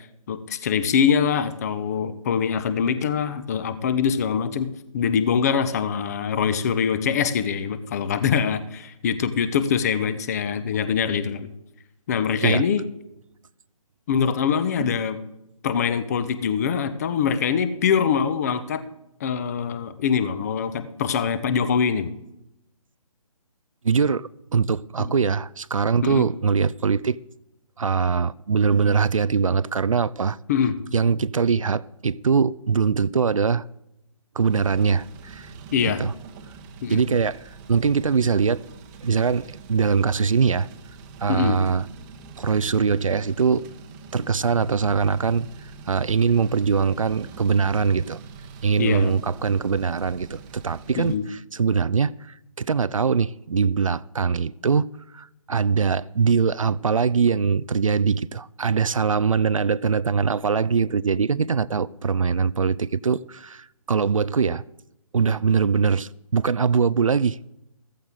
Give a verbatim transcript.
Untuk skripsinya lah, atau pembimbing akademiknya lah, atau apa gitu segala macam udah dibongkar lah sama Roy Suryo C S gitu ya, kalau kata YouTube YouTube tuh saya baca, saya dengar-dengar gitu kan. Nah mereka Iya. ini menurut abang nih ada permainan politik juga, atau mereka ini pure mau ngangkat uh, ini bang, mau ngangkat persoalannya Pak Jokowi ini? Jujur untuk aku ya sekarang tuh hmm. ngelihat politik uh, bener-bener hati-hati banget, karena apa? Hmm. Yang kita lihat itu belum tentu ada kebenarannya. Iya. Gitu. Hmm. Jadi kayak mungkin kita bisa lihat, misalkan dalam kasus ini ya, uh, hmm. Roy Suryo C S itu terkesan atau seakan-akan uh, ingin memperjuangkan kebenaran gitu, ingin yeah. mengungkapkan kebenaran gitu. Tetapi kan mm. sebenarnya kita nggak tahu nih di belakang itu ada deal apa lagi yang terjadi gitu, ada salaman dan ada tanda tangan apa lagi yang terjadi, kan kita nggak tahu. Permainan politik itu kalau buatku ya udah bener-bener bukan abu-abu lagi,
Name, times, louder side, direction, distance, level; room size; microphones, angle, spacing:
voice 1, 0.3-11.5 12.1-12.8 14.1-15.2 15.6-18.8 19.2-22.1 25.0-25.1 26.0-26.3 30.5-30.8 35.7-36.0 36.8-37.0 41.3-41.6 48.8-49.1 51.0-51.2, left 7 dB, 25° left, 0.8 m, -23 dB
voice 2, 23.8-27.2 27.8-30.4 30.9-33.6 34.4-35.5 35.8-36.1 36.9-38.6 39.0-40.7 41.2-41.8 42.4-43.6 44.1-48.2 48.6-54.9 55.1-64.6 65.1-67.6, right 5 dB, 65° right, 0.5 m, -22 dB
sound 1, 34.5-51.2, right 4 dB, 15° right, 1.0 m, -44 dB
15.0 x 14.5 x 3.8 m
figure-of-eight pair, 140°, 19 cm